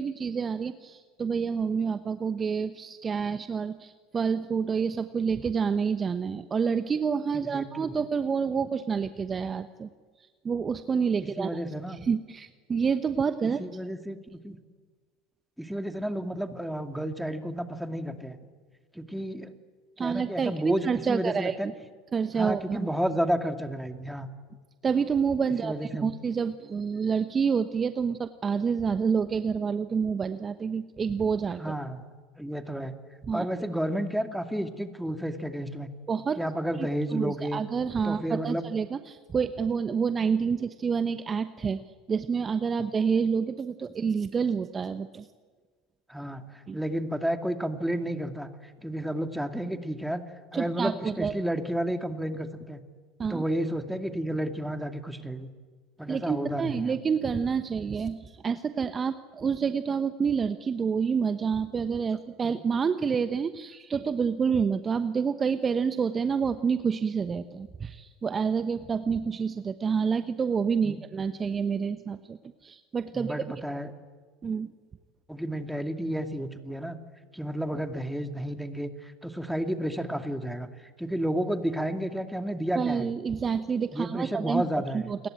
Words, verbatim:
भी चीजें आ रही है, तो भैया मम्मी पापा को गिफ्ट्स, कैश और फल फ्रूट और ये सब कुछ लेके जाना ही जाना है। और लड़की को वहां जाना हो एग्जैक्टली। तो फिर वो वो कुछ ना लेके जाए हाथ से, वो उसको नहीं लेके इसी जाना वजह से ना, चाहिए। ये तो बहुत इसी गलत वजह से क्योंकि इसी वजह से ना लोग मतलब गर्ल चाइल्ड को उतना पसंद नहीं करते हैं, क्योंकि क्या हाँ है ना कि लगता है ऐसा कि नहीं बोझ इसी खर्चा वजह से लगता है। कराएगी, खर्चा हाँ, क्योंकि होगा। बहुत ज्यादा खर्चा कराएंगे, हाँ। तभी तो मुंह बन इसी जाते वजह हैं से हम। मोस्टली, जब अ, लड़की होती है तो सब आधे से ज्यादा लोग के घर वालों के मुंह बन जाते हैं कि एक बोझ आ गया। हाँ, ये तो है। और हाँ, वैसे गवर्नमेंट के यार काफी स्ट्रिक्ट रूल्स है इसके अगेंस्ट में, कि बहुत आप अगर स्ट्रिक्ट दहेज रूल्स है। लोगे अगर तो हाँ फिर पता मतलब। चलेगा कोई, वो वो नाइनटीन सिक्सटी वन एक एक्ट है जिसमें अगर आप दहेज लोगे तो वो तो इलीगल होता है वो तो। हाँ, लेकिन पता है कोई कंप्लेंट नहीं करता, क्योंकि सब लोग चाहते हैं कि ठीक है यार, अगर चुपचाप मतलब हो जाए। स्पेशली लड़की वाले ही कंप्लेन कर सकते हैं, तो हाँ वो यही सोचते हैं कि ठीक है लड़की वहां जाके खुश रहेगी, बट ऐसा लेकिन होता पता है, नहीं है। लेकिन करना चाहिए ऐसा कर। आप उस जगह तो आप अपनी लड़की दो ही मत जहाँ पे अगर ऐसे पहले मांग के ले रहे हैं, तो तो बिल्कुल भी मत। तो आप देखो कई पेरेंट्स होते हैं ना, वो अपनी खुशी से देते हैं, वो एज अ गिफ्ट अपनी खुशी से देते हैं, हालांकि तो वो भी नहीं करना चाहिए मेरे हिसाब से तो। बट कभी बट कभी। पता है उनकी मेंटेलिटी ऐसी हो चुकी है ना, कि मतलब अगर दहेज नहीं देंगे तो सोसाइटी प्रेशर काफी हो जाएगा, क्योंकि लोगों को दिखाएंगे क्या कि हमने दिया क्या है। एग्जैक्टली, ये दिखावा प्रेशर ज्यादा बहुत ज्यादा इम्पोर्टेंट है। होता है।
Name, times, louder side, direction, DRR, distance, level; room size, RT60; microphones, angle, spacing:
voice 1, 0.0-9.9 10.4-11.6 11.9-13.6 20.0-21.6 22.1-23.0 24.8-31.7 33.2-33.5 36.1-36.4 36.8-36.9 37.1-41.8 42.1-45.3 46.7-46.8 50.5-51.3 53.2-53.4 56.1-72.4 72.6-73.6 74.4-74.7 82.7-84.6 84.9-85.3, right 6 dB, 30° right, 10 dB, 1.1 m, -28 dB
voice 2, 7.5-7.9 11.2-12.0 13.4-14.2 14.4-14.6 15.6-18.4 18.9-19.5 20.0-21.7 22.4-24.3 25.6-26.2 31.6-32.1 32.4-32.9 33.3-35.9 36.4-37.6 38.0-38.7 46.1-46.4 46.7-48.5 48.8-50.2 50.5-52.8 53.3-55.5 56.0-57.0 62.4-62.6 70.8-71.0 73.1-73.9 75.3-77.0 77.3-80.7 81.0-83.1 83.9-85.1, equal, ahead, 6 dB, 2.5 m, -31 dB
29.0 x 21.5 x 9.0 m, 1.5 s
hypercardioid pair, 75°, 0 cm